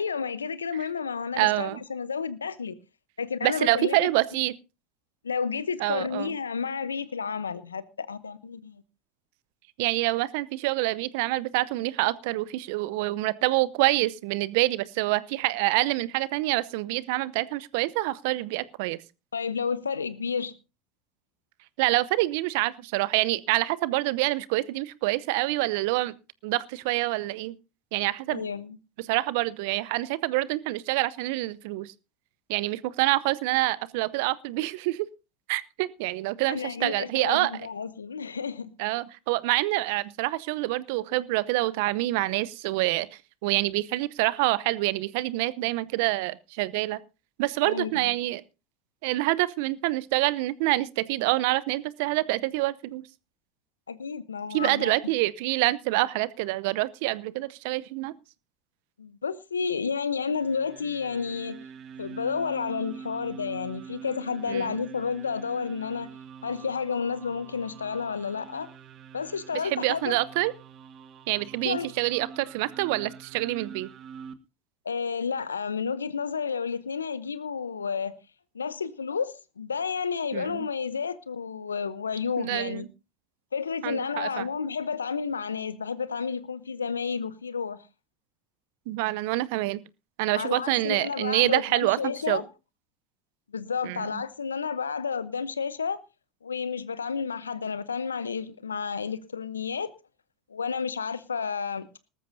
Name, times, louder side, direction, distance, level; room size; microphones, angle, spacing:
voice 1, 0.0-2.7 3.2-4.1 5.2-8.8 19.3-20.5 28.3-28.8 36.5-38.7 47.6-48.1 53.9-54.9 59.0-61.6 62.0-66.1 66.4-68.7 69.1-70.1 71.6-71.9 74.8-78.1 78.5-82.9 83.5-87.8 90.3-92.5 93.5-96.0 96.4-99.9 100.5-101.9, left 6 dB, 90° left, 0.8 m, -31 dB
voice 2, 1.3-1.8 3.4-4.5 5.8-6.3 9.8-19.0 21.8-26.1 26.4-27.5 27.9-28.4 29.0-31.9 32.5-35.1 35.5-37.5 38.8-43.1 43.4-47.0 47.4-48.4 49.0-53.0 54.5-58.1 64.5-64.8 69.7-70.5 71.3-73.9 80.3-80.7 82.4-82.9 83.8-84.5 88.9-89.8 90.2-92.4 93.8-94.1, right 19 dB, 65° right, 0.7 m, -26 dB
sound 1, 60.0-74.3, right 6 dB, 45° right, 1.3 m, -45 dB
19.0 x 14.0 x 2.7 m
hypercardioid pair, 75°, 0 cm